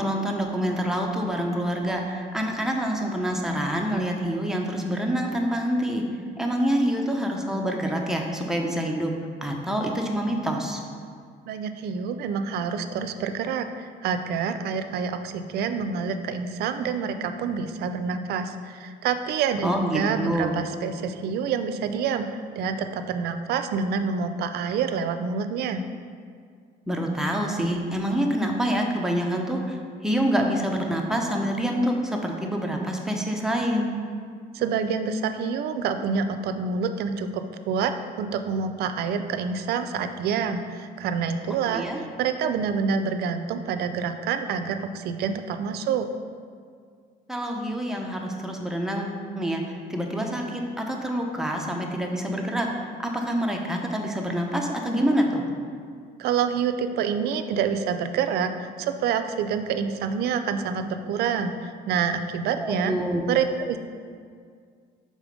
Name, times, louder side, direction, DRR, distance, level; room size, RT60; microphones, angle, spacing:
voice 1, 0.0-6.0 6.4-9.1 9.4-10.8 19.6-20.6 26.9-29.8 30.0-33.9 41.6-42.0 47.3-52.7 53.0-55.5 62.6-63.2, equal, 5° right, 1 dB, 0.7 m, -26 dB
voice 2, 11.5-22.2 22.6-25.8 34.5-46.1 56.2-62.9 63.3-63.8, right 6 dB, 70° right, 9 dB, 0.4 m, -27 dB
4.9 x 3.8 x 5.1 m, 2.1 s
cardioid pair, 110°, 17 cm